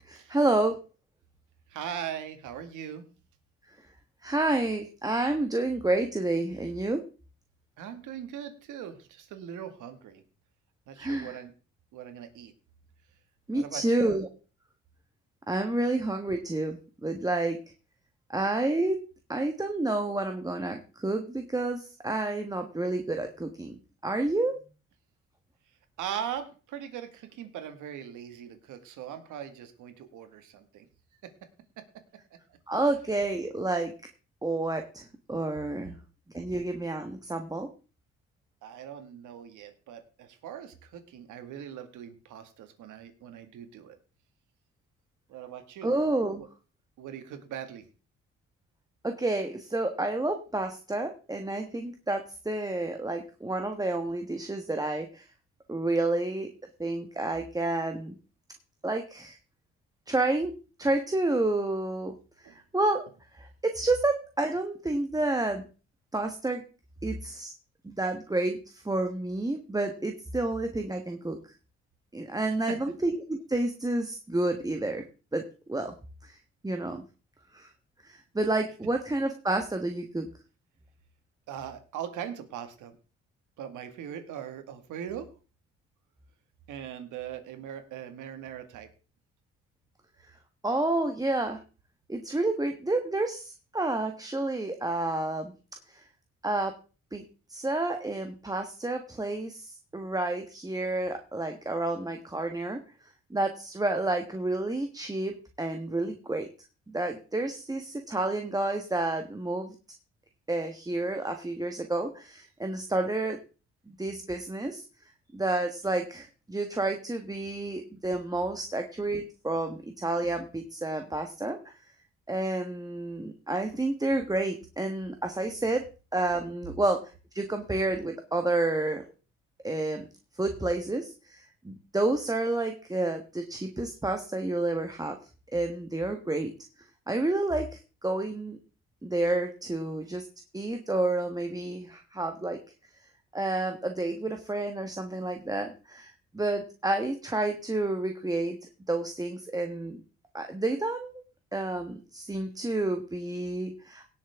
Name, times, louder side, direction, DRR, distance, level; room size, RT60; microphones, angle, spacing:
voice 1, 0.0-0.8 4.2-7.0 11.0-11.4 13.5-14.3 15.5-17.6 18.3-19.0 19.3-24.6 32.7-33.9 34.4-36.0 36.3-37.7 45.8-46.4 49.0-55.3 55.7-56.5 56.8-58.1 58.8-59.4 60.1-60.5 60.8-65.7 66.1-66.6 67.0-67.5 67.8-71.5 72.1-75.1 75.3-75.9 76.2-76.4 76.6-77.0 77.5-77.7 78.0-80.3 90.2-90.3 90.6-91.6 92.1-95.5 95.9-96.0 96.4-96.8 97.1-97.2 97.5-106.5 106.9-109.7 110.5-113.4 113.9-114.8 115.3-121.7 122.3-129.0 129.6-130.1 130.4-136.5 137.1-138.6 139.0-140.3 140.5-142.6 143.3-148.6 148.9-150.0 150.3-151.1 151.5-154.1, right 2 dB, 10° right, 5 dB, 1.3 m, -30 dB
voice 2, 1.7-3.1 7.8-10.2 10.9-11.5 11.9-12.5 13.5-14.1 26.0-30.9 31.2-31.3 32.5-32.6 38.6-44.0 45.3-45.9 46.3-46.5 47.0-47.9 62.4-62.6 72.7-72.8 81.5-83.0 83.6-85.3 86.7-88.9, right 9 dB, 85° right, 8 dB, 2.0 m, -40 dB
17.5 x 7.5 x 3.6 m, 0.34 s
cardioid pair, 90°, 30 cm